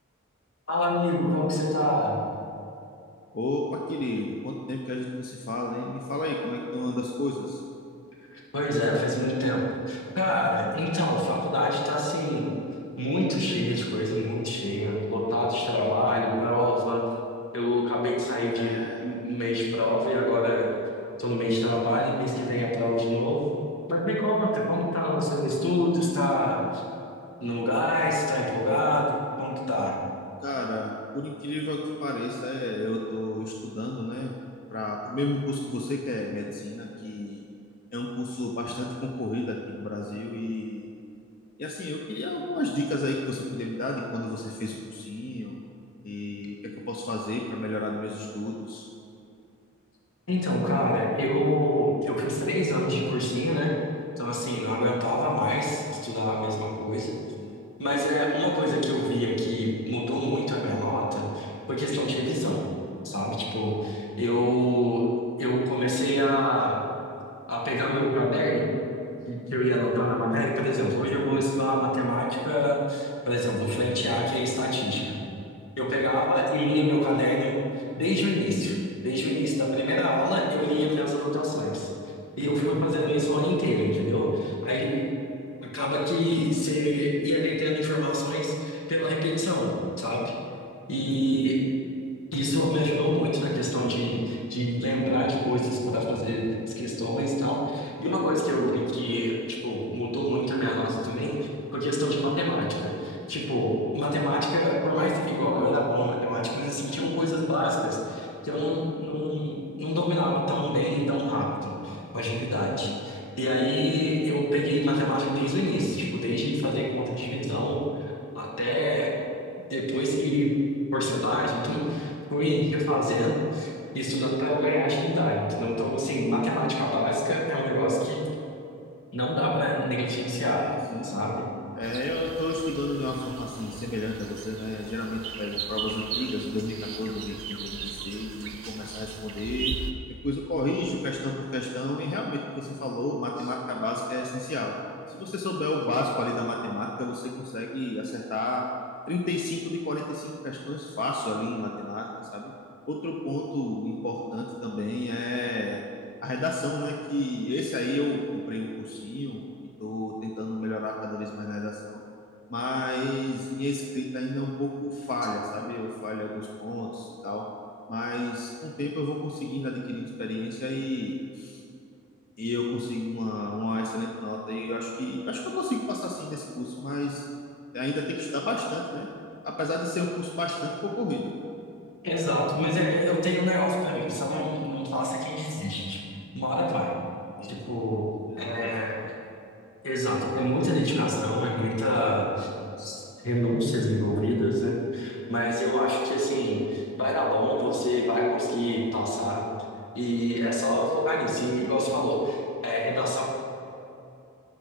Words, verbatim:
Fala, amigo, como que você tá? Opa, querido, quanto tempo que a gente não se fala, hein? Me fala aí, como é que estão andando as coisas? Pois é, faz muito tempo. Cara, então, a faculdade tá assim, muito cheia de coisa, muito cheia, lotado de trabalho, prova. Eu acabei de sair de um mês de prova e agora tô no mês de trabalho, e mês que vem é prova de novo. Mas me conta, como tá os seus estudos? Está no gás? Está empolgado? Como que tá? Cara, por incrível que pareça, é, eu estou estudando, né, para o mesmo curso que você, que é medicina, que é um curso bastante concorrido aqui no Brasil. E, e assim, eu queria algumas dicas aí que você poderia me dar de quando você fez o cursinho e o que é que eu posso fazer para melhorar nos meus estudos. Então, cara, eu, eu fiz três anos de cursinho, né? Então, assim, não aguentava mais estudar a mesma coisa. Mas é uma coisa que eu via que mudou muito a minha nota foi questão de revisão, sabe? Tipo, eu, eu comecei a, a pegar meu caderno que eu ia anotar na matéria. Por exemplo, hoje eu vou estudar matemática, por exemplo, frente A, que é estatística. Eu pegava e lia meu caderno desde o início. Desde o início da primeira aula, eu lia minhas anotações. E eu fui fazendo isso o ano inteiro, entendeu? Aí acaba que você ia detendo informações pela repetição, sabe? E isso me ajudou muito na questão de, de lembrar de coisas para fazer as questões e tal. E uma coisa que eu vi que, tipo, mudou muito a minha nota também foi a questão de matemática. Tipo, matemática, por mais que igual eu era bom em matemática, mas assim, tinham coisas básicas que eu não, não, não dominava tão bem, tão rápido, com agilidade. E aí eu peguei matemática desde o início, tipo, desde fazer conta de divisão até depois que porcentagem, tudo, fui refazendo e estudando para ganhar agilidade. Entendeu? Então, assim, matemática básica é um negócio que não dá para Sim, negligenciar, sim. sabe? É, eu estou estudando de uma forma assim, semelhante a você, né? Geralmente eu pego provas antigas, de dois mil e quatorze, dois mil e quinze, dois mil e dezesseis, e começar a responder, depois eu corrijo questão por questão, e realmente o que você falou, matemática básica é essencial. Se você souber o básico ali da matemática, você consegue acertar trinta e cinco de quarenta e cinco questões fácil ali em matemática, sabe? Outro ponto importante também é a redação, né? Que esse aí eu comprei um cursinho e estou tentando melhorar cada vez mais na redação. Mas minha escrita ainda é um pouco falha, sabe? Eu falho em alguns pontos e tal. Mas com o tempo eu vou conseguindo adquirir experiência e, e eu consigo uma, uma excelente nota. E eu acho que, acho que eu consigo passar sim nesse curso, mas ainda tem que estudar bastante, né? Apesar de ser um curso bastante concorrido. Exato, mas é- eu tenho um negócio pra mim, só não, não faça quem desiste. Uma hora vai. Tipo, é, exato, é muita dedicação, é muita renúncias envolvidas, né? Mas eu acho que assim, vai dar bom, você vai conseguir passar. E é só focar nisso. E, igual você falou, é, redação.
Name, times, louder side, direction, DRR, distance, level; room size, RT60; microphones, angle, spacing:
voice 1, 0.7-2.2 8.3-12.5 13.0-17.0 17.5-20.7 21.2-23.5 23.9-26.8 27.4-30.0 50.3-53.7 54.2-57.1 57.8-62.6 63.0-65.1 65.4-66.8 67.5-68.7 69.3-75.2 75.8-78.8 79.0-81.9 82.4-85.1 85.6-89.7 90.0-90.3 90.9-91.6 92.3-96.5 96.8-119.1 119.7-120.5 120.9-128.3 129.1-130.6 131.0-131.5 182.0-186.0 186.3-186.9 187.5-188.0 188.4-189.0 189.8-192.5 192.8-199.4 199.9-203.2, left 1 dB, 80° left, -2 dB, 1.7 m, -26 dB
voice 2, 3.3-7.6 18.5-19.0 30.4-34.3 34.7-37.4 37.9-40.9 41.6-45.6 46.0-46.6 46.9-48.9 57.4-57.6 91.0-91.6 112.9-113.0 130.6-131.2 131.8-139.7 140.2-144.7 145.1-148.6 149.1-152.1 152.3-152.5 152.9-155.8 156.2-159.4 159.8-162.0 162.5-167.4 167.9-171.6 172.4-177.2 177.7-179.1 179.4-181.3 187.4-187.6 188.4-189.1, left 2 dB, 45° left, 1 dB, 0.6 m, -31 dB
sound 1, 131.8-139.9, right 7 dB, 90° right, 0.5 m, -37 dB
12.5 x 4.9 x 5.0 m, 2.6 s
head